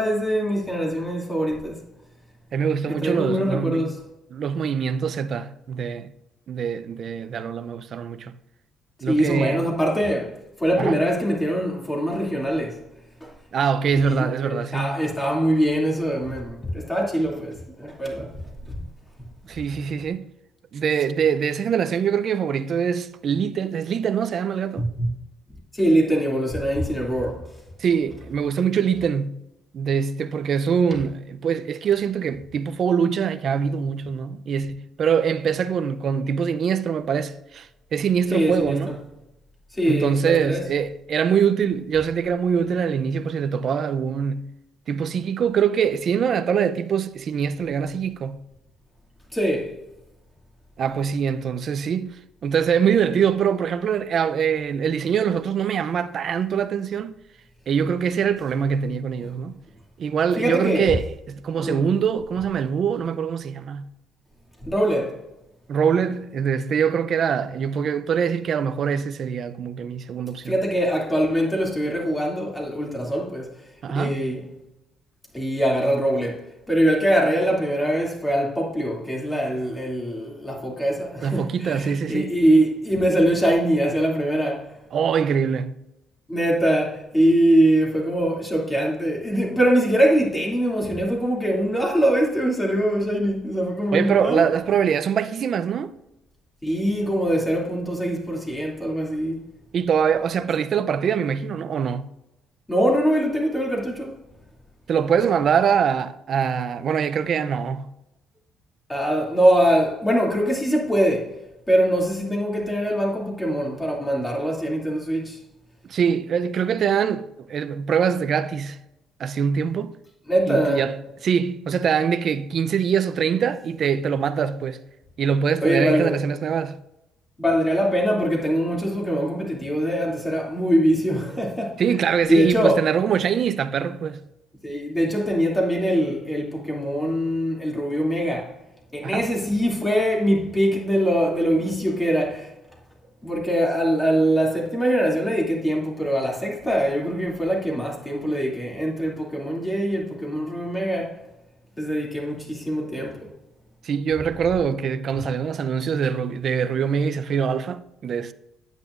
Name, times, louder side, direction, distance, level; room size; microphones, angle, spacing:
voice 1, 0.0-1.8 3.0-4.0 9.0-10.3 10.6-12.8 13.2-13.3 14.0-18.4 18.7-18.8 24.8-25.1 25.7-27.4 38.3-39.0 39.7-40.6 49.3-49.7 60.4-60.9 61.6-61.8 64.6-65.2 70.4-73.6 73.9-74.4 75.3-84.7 86.3-94.4 96.6-99.4 102.7-104.1 108.9-111.3 111.7-115.4 120.3-120.8 125.6-126.1 127.4-131.8 132.3-132.8 134.6-138.5 138.9-142.5 143.2-151.2 151.8-153.2, equal, 10° left, 2.6 m, -23 dB
voice 2, 2.5-3.9 4.3-6.1 6.5-8.3 9.0-9.7 10.8-11.0 13.5-15.0 19.5-20.3 20.7-24.9 27.8-29.4 29.7-39.0 39.9-44.5 44.9-48.4 50.8-57.2 57.7-59.6 60.0-63.9 65.7-70.6 73.8-74.3 81.2-82.3 84.9-85.8 93.9-95.9 99.7-102.1 104.9-107.9 115.9-118.8 119.2-119.9 120.5-121.0 121.2-124.8 125.2-126.8 131.8-134.2 139.0-139.3 153.8-158.3, right 7 dB, 50° right, 0.5 m, -23 dB
9.9 x 9.0 x 2.5 m
cardioid pair, 100°, 0 cm